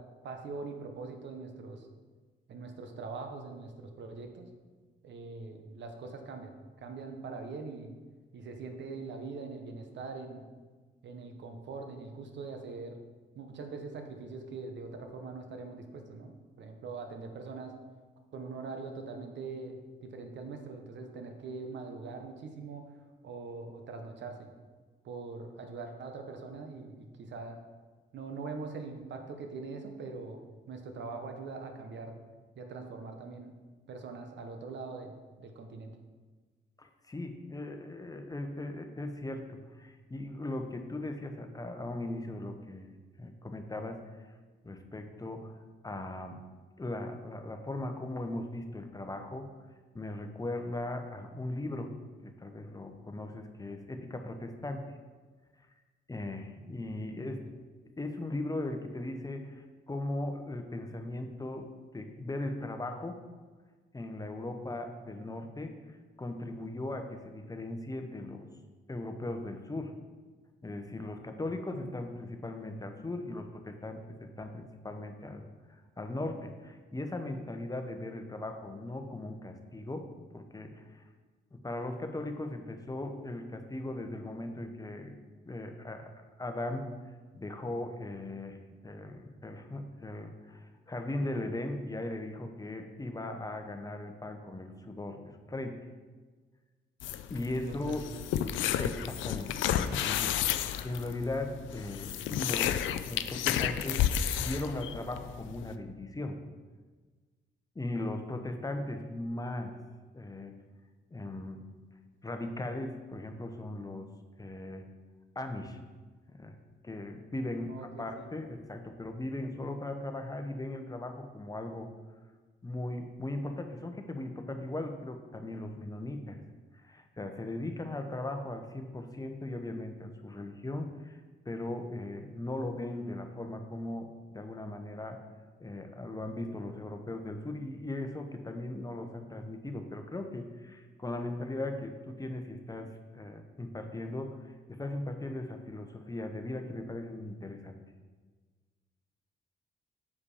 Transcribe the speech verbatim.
pasión y propósito en nuestros, en nuestros trabajos, en nuestros proyectos, eh, las cosas cambian, cambian para bien y, y se siente en la vida, en el bienestar, en, en el confort, en el gusto de hacer muchas veces sacrificios que de otra forma no estaríamos dispuestos, ¿no? Por ejemplo, atender personas con un horario totalmente diferente al nuestro, entonces tener que madrugar muchísimo o, o trasnocharse por ayudar a otra persona y, y quizá no, no vemos el impacto que tiene eso, pero nuestro trabajo ayuda a cambiar y a transformar también personas al otro lado de, del continente. Sí, eh, eh, es cierto. Y lo que tú decías a, a un inicio, lo que comentabas respecto a la, la, la forma como hemos visto el trabajo, me recuerda a un libro que tal vez lo conoces, que es Ética Protestante. Eh, y es, es un libro del que te dice cómo el pensamiento de ver el trabajo en la Europa del Norte contribuyó a que se diferencie de los europeos del sur. Es decir, los católicos están principalmente al sur y los protestantes están principalmente al, al norte. Y esa mentalidad de ver el trabajo no como un castigo, porque para los católicos empezó el castigo desde el momento en que eh, Adán dejó eh, el, el, el jardín del Edén y ahí le dijo que iba a ganar el pan con el sudor de su frente. Y eso en realidad eh, los protestantes vieron al trabajo como una bendición y los protestantes más eh, eh, radicales, por ejemplo, son los eh, Amish, eh, que viven aparte, exacto, pero viven solo para trabajar y ven el trabajo como algo muy, muy importante. Son gente muy importante, igual creo que también los menonitas. O sea, se dedican al trabajo al cien por ciento y obviamente a su religión, pero eh, no lo ven de la forma como de alguna manera eh, lo han visto los europeos del sur y, y eso que también no los han transmitido. Pero creo que con la mentalidad que tú tienes y estás eh, impartiendo, estás impartiendo esa filosofía de vida que me parece muy interesante.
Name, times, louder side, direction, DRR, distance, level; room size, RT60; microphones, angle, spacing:
voice 1, 0.0-1.9 2.5-4.5 5.0-7.9 8.3-10.4 11.0-13.0 13.3-16.3 16.6-17.7 18.3-24.5 25.0-27.6 28.1-30.4 30.7-32.1 32.6-33.6 33.9-36.0 57.1-57.3 97.7-98.2 117.7-118.3, right 4 dB, 70° right, 5 dB, 1.1 m, -42 dB
voice 2, 36.8-42.9 43.2-44.0 44.6-45.5 45.8-46.4 46.8-49.5 49.9-51.9 52.2-54.8 56.1-57.4 58.0-61.7 61.9-63.2 63.9-65.7 66.2-68.5 68.9-69.9 70.6-75.4 76.0-80.1 80.3-81.0 81.5-86.1 86.4-86.9 87.3-88.6 88.8-95.8 97.3-98.0 98.7-104.0 104.4-106.4 107.7-109.7 110.1-110.5 111.1-111.6 112.2-114.1 114.4-114.8 115.3-115.8 116.3-116.5 116.8-117.7 118.0-121.9 122.6-126.4 126.7-135.2 135.6-147.8, left 2 dB, 20° left, 5 dB, 1.0 m, -38 dB
sound 1, 97.0-105.8, left 10 dB, 85° left, 0.4 m, -32 dB
7.2 x 4.8 x 4.9 m, 1.4 s
supercardioid pair, 60°, 19 cm